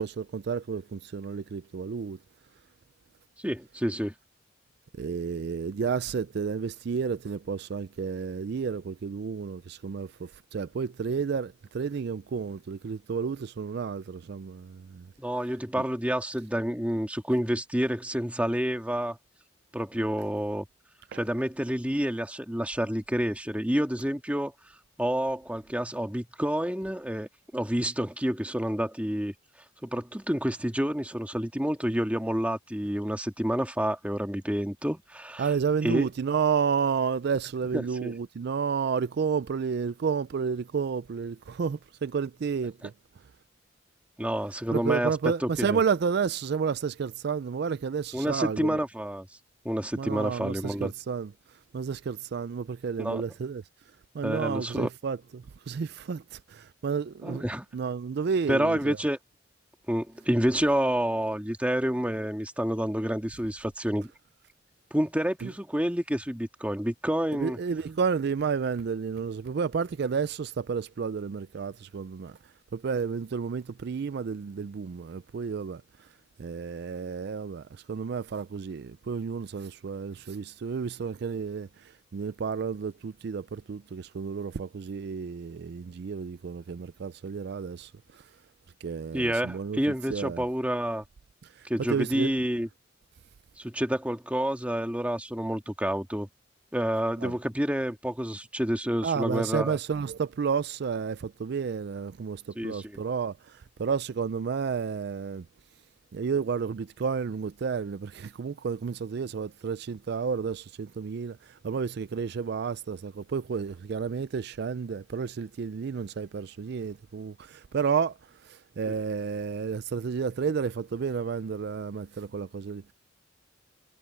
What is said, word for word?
Posso raccontare come funzionano le criptovalute. Sì, sì, sì. E di asset da investire te ne posso anche dire qualcheduno che secondo me fa- cioè poi il trader il trading è un conto, le criptovalute sono un altro, insomma. No, io ti parlo di asset da- mm, su cui investire senza leva, proprio, cioè da metterli lì e lasci- lasciarli crescere. Io, ad esempio, ho qualche asset, ho Bitcoin, e ho visto anch'io che sono andati, soprattutto in questi giorni, sono saliti molto. Io li ho mollati una settimana fa e ora mi pento. Ah, li hai già E venduti? No, adesso li hai eh, sì. venduti. No, ricomprali, ricomprali, ricomprali, ricomprali. Sei ancora in tempo. No, secondo me Ma, ma- aspetto ma sei che mollato adesso? Sei mollato, stai scherzando? Ma guarda che adesso una salgono. settimana fa, una Ma settimana no, fa ma li ho stai mollati. scherzando. Ma stai scherzando? Ma perché le No, mollate adesso? Ma eh, lo no, cosa hai so. fatto? Cosa hai fatto? Ma no, non Però dovevi, cioè. invece, mh, invece ho gli Ethereum e mi stanno dando grandi soddisfazioni. Punterei più su quelli che sui Bitcoin. E Bitcoin, i Bitcoin non devi mai venderli, non lo so. Poi a parte che adesso sta per esplodere il mercato, secondo me. Proprio è venuto il momento prima del, del boom. E poi vabbè. Eh, vabbè, secondo me farà così. Poi ognuno ha le sue, le sue viste. Io ho visto anche ne, ne parlano da tutti dappertutto che secondo loro fa così in giro, dicono che il mercato salirà adesso. sì, Perché sono eh. buone Io invece ho notizie. paura che Infatti ho visto che giovedì succeda qualcosa e allora sono molto cauto. Eh, ah, devo capire un po' cosa succede su- Ah, sulla beh, se hai guerra. messo lo stop loss eh, hai fatto bene eh, come lo stop Sì, loss, sì. però, però secondo me eh, io guardo il Bitcoin a lungo termine perché comunque quando ho cominciato io avevo trecento euro, adesso centomila, ormai visto che cresce basta, sta co- poi que- chiaramente scende, però se li tieni lì non ci hai perso niente comunque. Però eh, la strategia da trader hai fatto bene a venderla, a mettere quella cosa lì.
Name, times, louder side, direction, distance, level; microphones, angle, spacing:
voice 1, 0.0-2.2 4.9-15.1 21.1-21.2 35.4-42.9 44.7-48.8 50.0-51.3 51.7-53.6 54.1-57.5 57.7-59.0 65.4-65.5 67.3-72.4 72.7-76.1 76.4-88.3 88.8-89.8 90.1-90.4 91.6-92.3 97.2-97.3 99.0-105.5 106.1-122.9, right 6 dB, 55° right, 0.4 m, -31 dB
voice 2, 3.4-4.1 15.2-19.2 19.7-20.7 21.1-24.5 25.0-29.3 29.8-35.5 35.8-36.1 37.7-38.1 44.2-45.1 45.4-45.8 48.1-49.3 49.7-50.9 53.0-53.2 54.2-54.9 57.2-57.7 58.5-59.2 59.9-64.1 64.9-67.6 89.1-91.0 91.6-92.7 93.6-96.3 96.7-99.8 102.6-103.0 118.9-119.0, equal, 5° right, 1.8 m, -29 dB
head